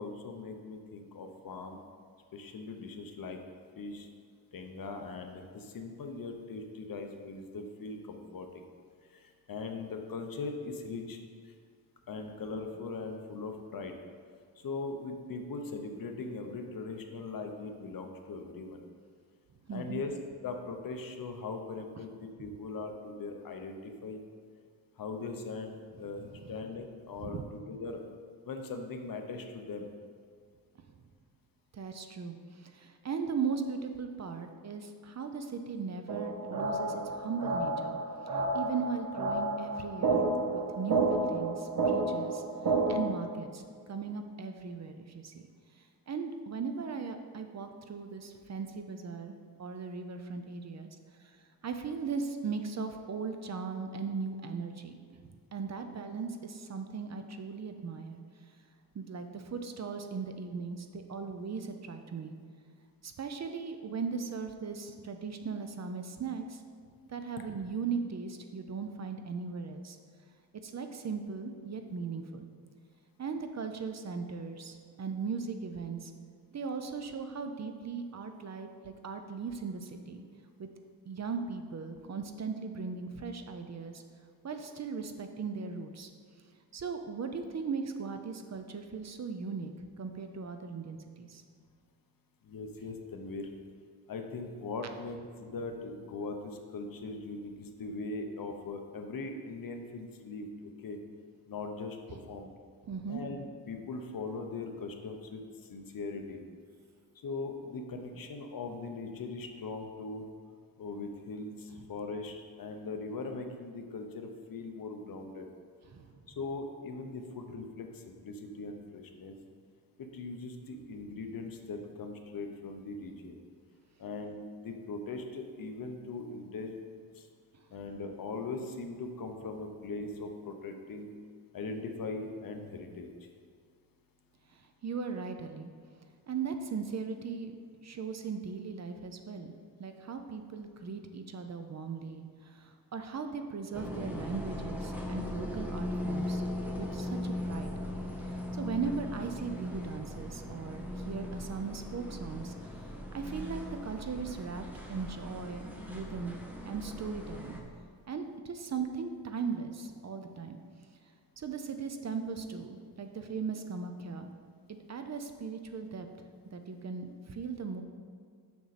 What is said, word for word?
Also make me think of farm, especially dishes like fish, tenga, and the simple yet tasty rice meals that feel comforting. And the culture is rich and colorful and full of pride. So, with people celebrating every traditional like it belongs to everyone. And yes, the protests show how connected the people are to their identify, how they stand, uh, stand or together when something matters to them. That's true. And the most beautiful part is how the city never loses its humble nature, even while growing every year with new buildings, bridges, and markets coming up everywhere, if you see. And whenever I, I walk through this fancy bazaar or the riverfront areas, I feel this mix of old charm and new energy. And that balance is something I truly admire. Like the food stalls in the evenings, they always attract me, especially when they serve this traditional Assamese snacks that have a unique taste you don't find anywhere else. It's like simple yet meaningful. And the cultural centers and music events, they also show how deeply art life like art lives in the city with young people constantly bringing fresh ideas while still respecting their roots. So, what do you think makes Guwahati's culture feel so unique compared to other Indian cities? Yes, yes, Tanvir. I think what makes that Goa's culture unique is the way of uh, every Indian feels lived, okay, not just performed. And Mm-hmm. people follow their customs with sincerity. So the connection of the nature is strong too, uh, with hills, forest, and the river making the culture feel more grounded. So even the food reflects simplicity and freshness. It uses the ingredients that come straight from the region. And the protest, even though intense and always seem to come from a place of protecting, identifying and heritage. You are right, Ali. And that sincerity shows in daily life as well, like how people greet each other warmly, or how they preserve their languages and local art forms with such a pride. So, whenever I see Bihu dances or hear Assamese folk songs, I feel like the culture is wrapped in joy, rhythm, and storytelling. And it is something timeless all the time. So the city's temples too, like the famous Kamakhya, it adds a spiritual depth that you can feel the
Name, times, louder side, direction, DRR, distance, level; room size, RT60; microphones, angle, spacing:
voice 1, 0.0-1.8 2.3-3.4 3.8-4.1 4.5-8.6 9.1-9.2 9.5-11.2 12.1-14.0 14.6-18.8 19.7-20.1 20.4-24.2 25.0-28.0 28.4-29.9 92.4-93.5 94.1-101.0 101.5-102.0 102.3-102.5 103.1-105.4 105.7-106.4 107.2-110.2 110.8-115.5 116.3-119.3 120.0-123.4 124.0-126.7 127.2-127.3 127.7-131.1 131.5-133.1, left 3 dB, 60° left, 4 dB, 0.8 m, -40 dB
voice 2, 19.7-20.1 26.3-26.4 27.2-27.5 31.7-38.0 38.5-42.4 42.9-43.6 43.9-45.4 45.8-50.9 51.2-51.4 51.6-58.2 58.9-62.3 63.0-66.6 67.1-70.0 70.6-72.4 73.2-76.1 76.5-80.2 80.6-80.7 81.1-84.0 84.4-86.1 86.7-89.7 90.0-91.4 102.9-103.2 115.9-116.1 134.5-135.7 136.3-137.5 137.8-139.5 139.8-146.4 146.8-147.7 148.3-154.6 154.9-156.4 156.7-157.6 158.1-160.6 161.4-164.3 164.7-166.1 166.5-167.8, right 5 dB, 45° right, 6 dB, 0.5 m, -38 dB
sound 1, 36.1-43.1, right 3 dB, 60° right, 0.9 m, -31 dB
sound 2, 143.7-157.6, left 1 dB, 5° right, 0.7 m, -39 dB
6.9 x 6.3 x 4.1 m, 2.1 s
wide cardioid pair, 175°, 38 cm